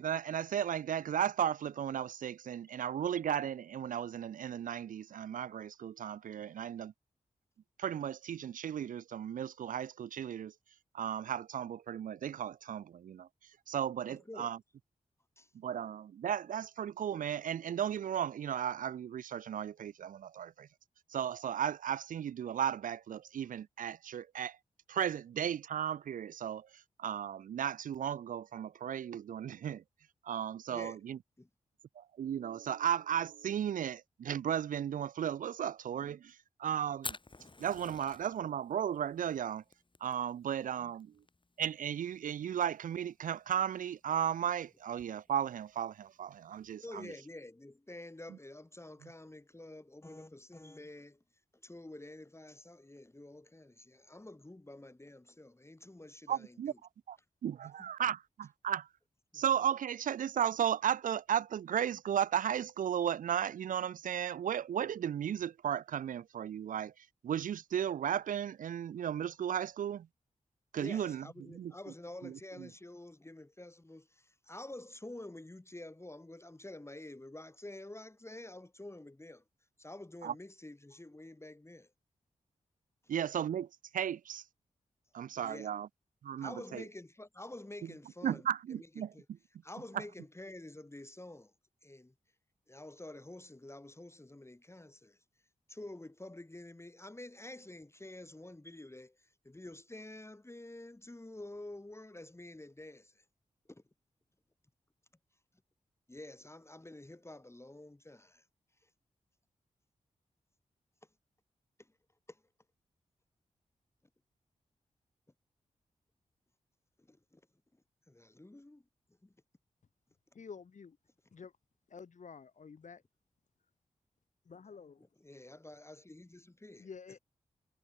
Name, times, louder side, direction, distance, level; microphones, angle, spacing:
voice 1, 0.0-6.9 7.8-10.5 10.9-13.3 13.7-14.6 15.6-20.7 21.1-24.6 24.9-26.7 27.0-29.8 30.3-31.2 32.0-36.3 36.6-37.2 37.6-39.6 40.0-41.1 41.6-47.1 56.3-56.7 57.1-57.2 57.4-58.9 59.3-66.9 67.2-70.1 70.7-71.2 71.5-71.7 72.2-72.3 80.2-80.3 83.1-83.7 83.9-84.4 85.1-85.9 86.2-86.8 88.2-89.1, right 9 dB, 70° right, 0.4 m, -35 dB
voice 2, 14.1-14.5 15.4-15.5 30.7-31.0 31.4-31.5 40.8-40.9 46.8-51.2 51.6-56.8 57.8-57.9 59.3-59.4 70.7-79.4 79.8-81.9 83.0-83.1 85.4-85.7 86.4-89.3 89.6-91.5 91.8-92.1 92.7-95.2 95.7-103.2 103.7-103.8 106.1-108.4 108.8-108.9 111.8-111.9 112.3-112.4 117.0-117.4 118.1-118.8 119.2-119.3 125.2-126.9, left 1 dB, 20° left, 1.7 m, -49 dB
Fire, 36.9-46.7, left 3 dB, 35° left, 3.1 m, -51 dB
voice 3, 120.3-121.0 121.3-121.5 121.9-123.0 124.4-125.1 126.7-127.2, left 5 dB, 60° left, 1.5 m, -50 dB
cardioid pair, 45°, 14 cm